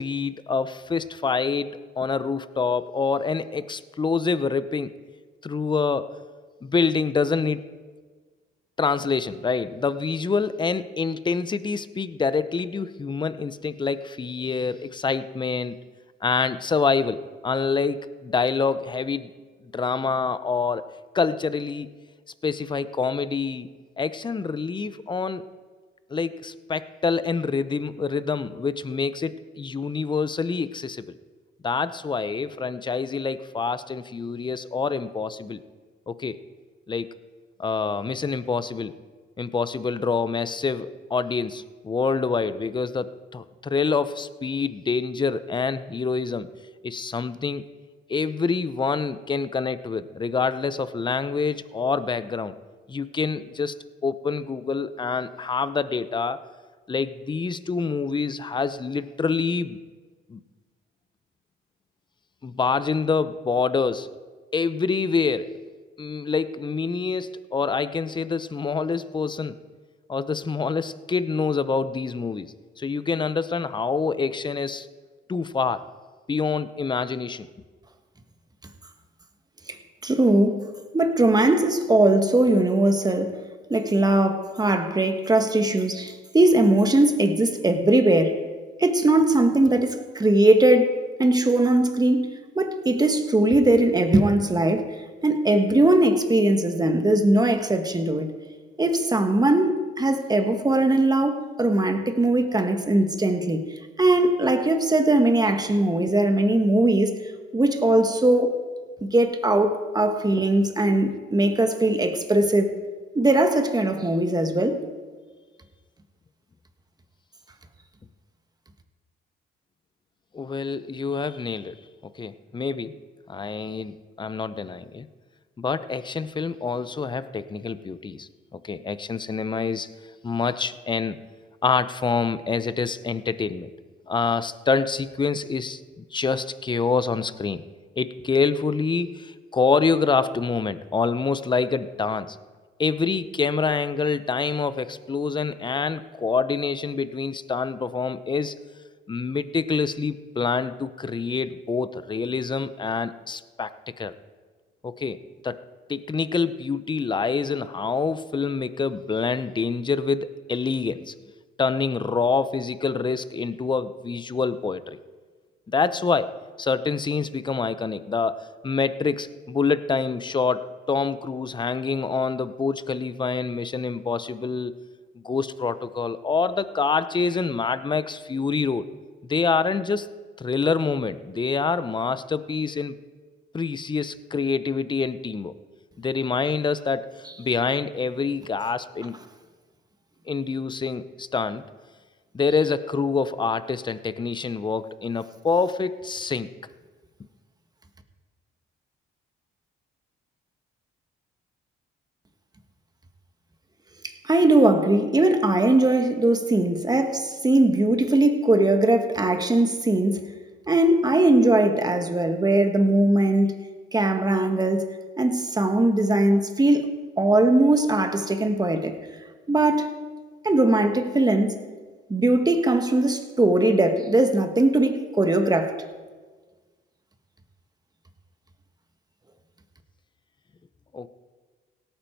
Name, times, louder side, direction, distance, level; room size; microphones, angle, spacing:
voice 1, 0.0-4.9 5.4-6.2 6.6-7.7 8.8-15.8 16.2-19.3 19.7-20.9 21.1-21.9 22.4-23.7 24.0-25.4 26.1-31.0 31.6-35.6 36.1-36.4 36.9-37.1 37.6-38.9 39.4-46.5 46.8-47.7 48.1-52.6 52.9-56.4 56.9-59.8 60.3-60.4 62.4-64.1 64.5-65.6 66.0-69.6 70.1-74.9 75.3-75.9 76.3-77.5 120.3-122.9 123.3-125.1 125.6-128.3 128.6-129.9 130.2-131.2 131.6-133.7 134.1-137.6 138.0-142.4 142.8-148.6 149.1-154.2 154.8-155.2 155.4-155.6 155.9-161.1 161.6-165.0 165.7-174.8 175.2-178.9 179.2-180.1 180.4-183.0 183.5-185.5 186.0-189.1 190.3-191.6 192.3-196.5 230.9-231.1, left 5 dB, 25° left, 0.6 m, -26 dB
voice 2, 80.0-83.4 83.7-88.4 88.8-94.9 95.2-98.3 98.8-107.2 107.5-108.6 109.0-112.7 113.1-114.8 204.0-210.3 210.7-213.6 213.9-216.9 217.2-219.0 219.5-219.9 220.4-221.6 222.1-225.8, right 1 dB, 20° right, 1.3 m, -20 dB
17.0 x 8.9 x 4.5 m
cardioid pair, 90°, 20 cm